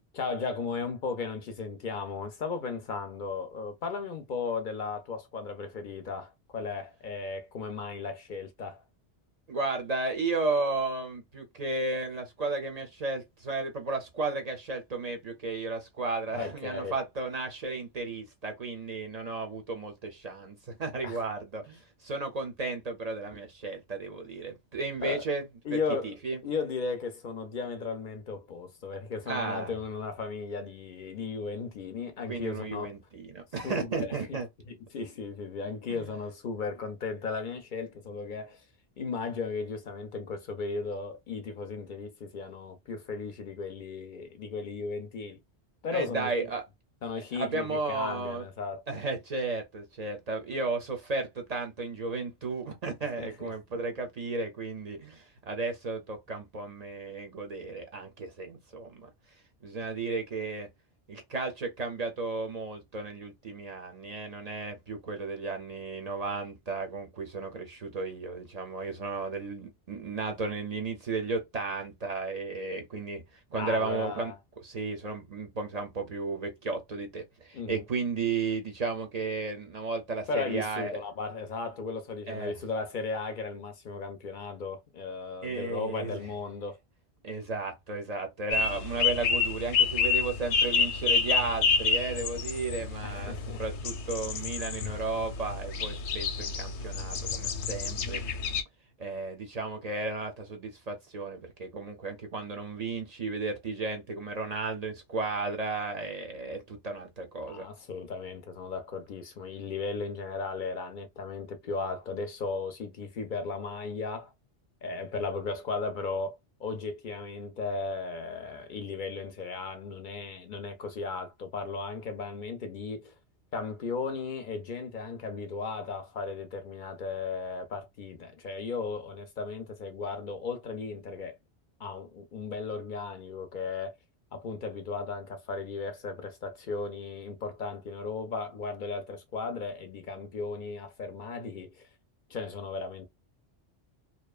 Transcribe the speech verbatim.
Ciao Giacomo, è un po' che non ci sentiamo. Stavo pensando, eh, parlami un po' della tua squadra preferita. Qual è e come mai l'hai scelta? Guarda, io più che la squadra che mi ha scelto, è proprio la squadra che ha scelto me più che io la squadra. Ok. Mi hanno fatto nascere interista, quindi non ho avuto molte chance a riguardo. Sono contento però della mia scelta, devo dire. E Eh, invece, per chi io, tifi? io direi che sono diametralmente opposto, perché sono nato in Ah, una famiglia di, di Juventini, quindi anch'io uno sono Juventino. super, sì, sì, sì, sì, anch'io sono super contento della mia scelta, solo che immagino che giustamente in questo periodo i tifosi interisti siano più felici di quelli, di quelli juventini, però Eh sono, dai, ah, sono cicli che cambiano, abbiamo... esatto. Eh, certo, certo, io ho sofferto tanto in gioventù, come potrai capire, quindi adesso tocca un po' a me godere, anche se insomma, bisogna dire che il calcio è cambiato molto negli ultimi anni, eh, non è più quello degli anni novanta con cui sono cresciuto io, diciamo, io sono del- nato negli inizi degli ottanta e quindi quando Ah, eravamo, quan- allora... sì, sono un po', mi sa un po' più vecchiotto di te. E mhm. quindi diciamo che una volta la Però hai Serie A vissuto è- la parte, esatto, quello sto dicendo, hai eh, vissuto la Serie A che era il massimo campionato eh, d'Europa e del e- mondo. esatto, esatto, era una bella goduria, anche se vedevo sempre vincere gli altri, eh, devo dire, ma soprattutto Milan in Europa e poi spesso in campionato, come sempre. Eh, diciamo che era un'altra soddisfazione perché comunque anche quando non vinci, vederti gente come Ronaldo in squadra è, è tutta un'altra cosa. Assolutamente, sono d'accordissimo. Il livello in generale era nettamente più alto. Adesso si tifi per la maglia, eh, per la propria squadra, però oggettivamente eh, il livello in Serie A non è, non è così alto. Parlo anche banalmente di campioni e gente anche abituata a fare determinate partite. Cioè, io onestamente, se guardo oltre l'Inter che ha un, un bell'organico, che appunto è abituato anche a fare diverse prestazioni importanti in Europa, guardo le altre squadre e di campioni affermati ce ne sono veramente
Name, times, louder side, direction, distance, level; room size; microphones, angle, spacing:
voice 1, 0.1-8.8 16.3-17.0 21.0-21.2 25.0-25.2 25.6-26.1 26.4-32.9 33.6-34.4 34.7-38.6 39.0-45.4 45.8-46.3 47.0-48.8 53.0-53.5 73.5-74.3 77.5-77.8 80.3-86.8 93.0-93.7 94.3-94.4 107.5-114.3 114.8-123.1 123.5-131.4 131.8-133.9 134.3-141.9 142.3-143.1, left 4 dB, 60° left, 0.6 m, -36 dB
voice 2, 9.5-25.4 25.7-26.4 29.3-29.8 32.3-34.5 35.9-36.1 45.9-46.6 47.3-48.4 48.9-59.1 59.6-60.7 61.1-73.2 73.5-74.3 74.6-81.0 82.3-82.5 85.4-86.2 87.2-98.2 99.0-107.7, right 3 dB, 45° right, 0.6 m, -34 dB
sound 1, 88.5-98.6, left 5 dB, 90° left, 0.9 m, -29 dB
2.7 x 2.1 x 2.3 m
omnidirectional pair, 1.1 m